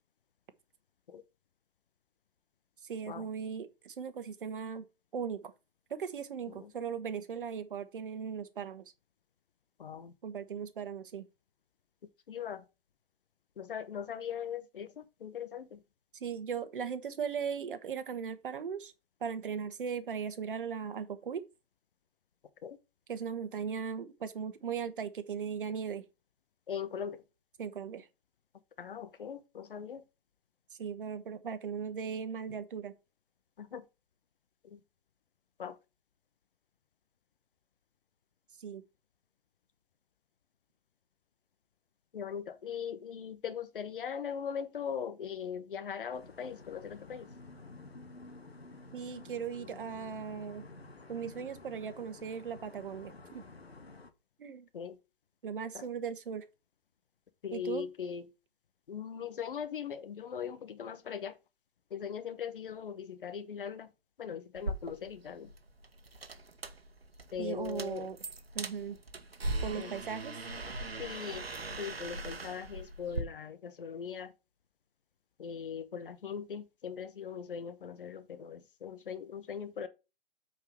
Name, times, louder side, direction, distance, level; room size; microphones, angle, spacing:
voice 1, 2.8-4.8 5.1-5.5 5.9-8.8 10.2-11.3 16.2-18.9 19.2-21.4 23.1-26.0 27.6-28.1 30.8-32.9 38.6-38.8 48.9-50.7 51.1-53.4 54.4-54.7 55.4-56.4 57.5-57.8 67.4-68.2 68.5-69.0 69.6-70.3, right 7 dB, 60° right, 1.2 m, -38 dB
voice 2, 9.8-10.1 12.3-12.6 13.6-15.8 22.6-22.8 26.7-27.2 28.8-30.0 33.6-33.8 34.6-34.8 35.6-35.8 42.1-47.3 54.7-55.0 55.7-55.9 57.4-58.3 58.9-61.4 61.9-63.9 64.2-65.5 67.3-68.1 69.7-70.0 71.0-71.5 71.8-74.3 75.4-79.9, left 7 dB, 60° left, 1.1 m, -40 dB
sound 1, 46.1-54.1, left 3 dB, 80° left, 1.4 m, -51 dB
sound 2, 64.5-73.2, right 2 dB, 80° right, 1.2 m, -40 dB
8.0 x 4.8 x 4.7 m
figure-of-eight pair, 125°, 30 cm